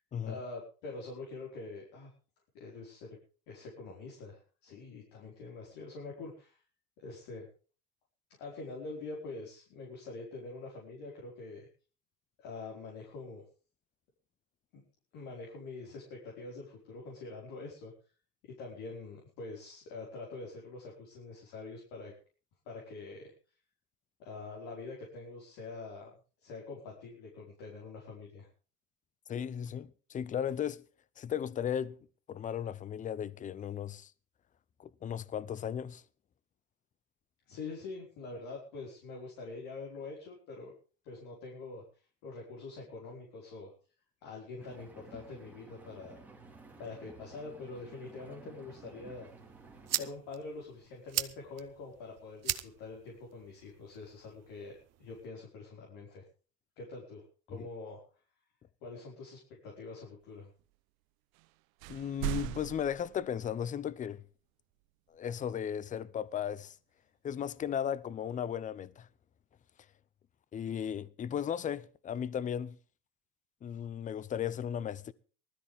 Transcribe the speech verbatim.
Ujú. Ah, pero solo quiero que, ah, eres, eres- es economista, sí, y también tiene maestría, suena cool. Este, Al final del día, pues me gustaría tener una familia, creo que ah, manejo, manejo mis expectativas del futuro considerando esto y también pues ah, trato de hacer los ajustes necesarios para, para que ah, la vida que tengo sea, sea compatible con tener una familia. Sí, sí, sí. Sí, claro. Entonces, ¿sí te gustaría formar una familia de que en unos, cu- unos cuantos años? Sí, sí, sí, la verdad, pues me gustaría ya haberlo hecho, pero pues no tengo los recursos económicos o a alguien tan importante en mi vida para, para que pasara, pero definitivamente me gustaría ser un padre lo suficientemente joven como para poder disfrutar el tiempo con mis hijos. Eso es algo que yo pienso personalmente. ¿Qué tal tú? Sí. ¿Cómo, cuáles son tus expectativas a futuro? Mm, pues me dejaste pensando. Siento que eso de ser papá es, es más que nada como una buena meta. Y, y pues no sé, a mí también mm, me gustaría hacer una maestría.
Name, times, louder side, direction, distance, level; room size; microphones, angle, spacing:
voice 1, 0.2-2.1 2.5-3.2 3.5-6.6 7.0-7.5 8.4-11.7 12.4-13.4 14.7-14.8 15.1-17.9 18.4-22.1 22.6-23.3 24.2-26.1 26.4-28.5 37.5-40.7 41.0-41.8 42.2-43.7 44.2-46.2 46.8-49.3 49.9-56.2 56.8-58.0 58.8-60.5, left 3 dB, 55° left, 5.1 m, -45 dB
voice 2, 29.3-30.8 31.2-32.0 32.3-34.1 34.8-36.0 57.5-57.7 61.9-64.2 65.1-66.8 67.2-69.1 70.5-72.8 73.6-75.1, left 9 dB, 15° left, 0.6 m, -36 dB
Engine, 44.6-50.1, right 3 dB, 5° right, 3.1 m, -54 dB
sound 1, 49.3-55.3, right 13 dB, 35° right, 1.1 m, -41 dB
sound 2, 61.3-61.5 61.8-63.8, right 17 dB, 60° right, 0.8 m, -39 dB
19.5 x 13.5 x 3.6 m
hypercardioid pair, 95°, 48 cm